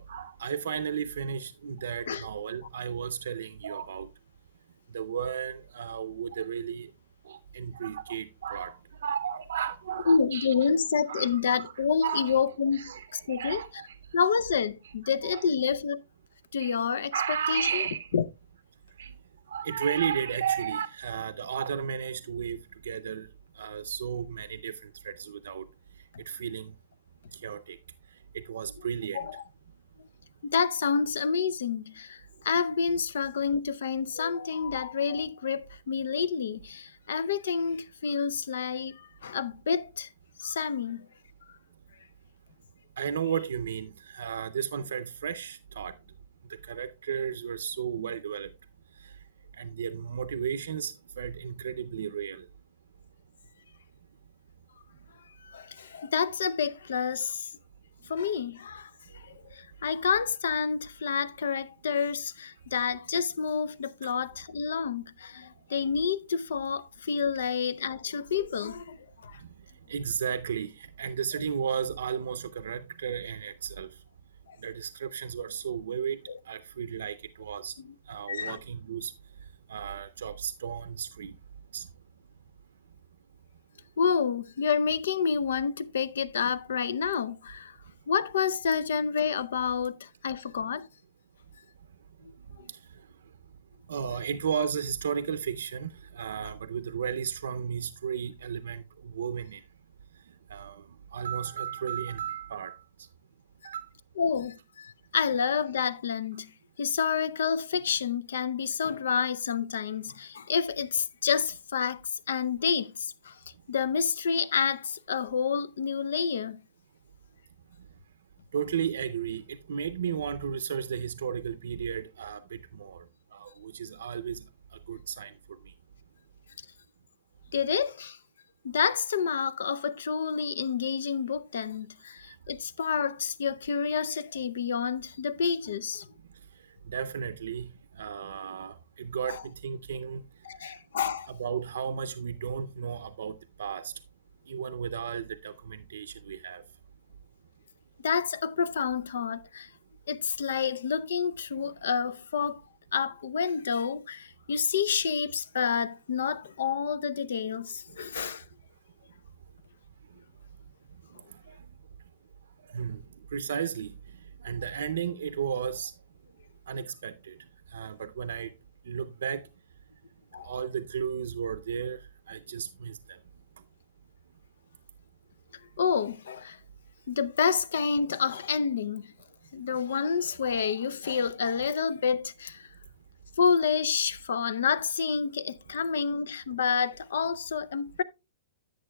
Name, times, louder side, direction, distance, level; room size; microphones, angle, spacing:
voice 1, 0.0-4.1 4.9-6.9 7.2-10.7 11.1-11.7 12.0-12.3 12.7-14.0 15.2-15.4 16.6-16.8 17.1-18.1 19.0-19.1 19.5-23.3 23.6-25.7 26.3-26.7 27.3-27.8 28.3-29.3 43.0-45.9 46.5-48.5 49.0-49.1 49.6-52.5 64.0-64.1 69.4-69.5 69.9-73.9 74.6-76.2 76.5-77.7 78.1-79.1 79.7-81.3 81.7-81.9 93.9-99.6 100.5-100.8 101.1-102.8 103.6-103.9 118.5-123.0 123.3-124.4 124.9-125.3 136.9-140.2 141.3-143.9 144.5-146.6 162.7-163.0 163.3-163.9 164.4-165.9 166.7-167.4 167.7-168.5 168.9-169.5 170.4-172.0 172.3-173.2, right 8 dB, 85° right, 0.5 m, -34 dB
voice 2, 10.1-13.6 14.1-16.0 16.5-17.8 18.1-18.2 29.1-29.4 30.4-40.1 40.4-41.1 55.4-57.5 58.1-69.4 71.4-71.5 74.5-74.6 78.3-78.6 84.0-87.8 88.1-90.9 104.2-106.5 106.8-113.4 113.7-116.6 127.5-128.2 128.6-136.1 139.3-139.4 140.5-141.3 148.0-149.7 150.1-152.6 152.9-158.4 170.3-170.5 175.8-176.6 177.1-179.1 179.5-182.7 183.4-188.0, left 6 dB, 85° left, 0.5 m, -29 dB
11.0 x 7.8 x 2.2 m
hypercardioid pair, 165°, 0 cm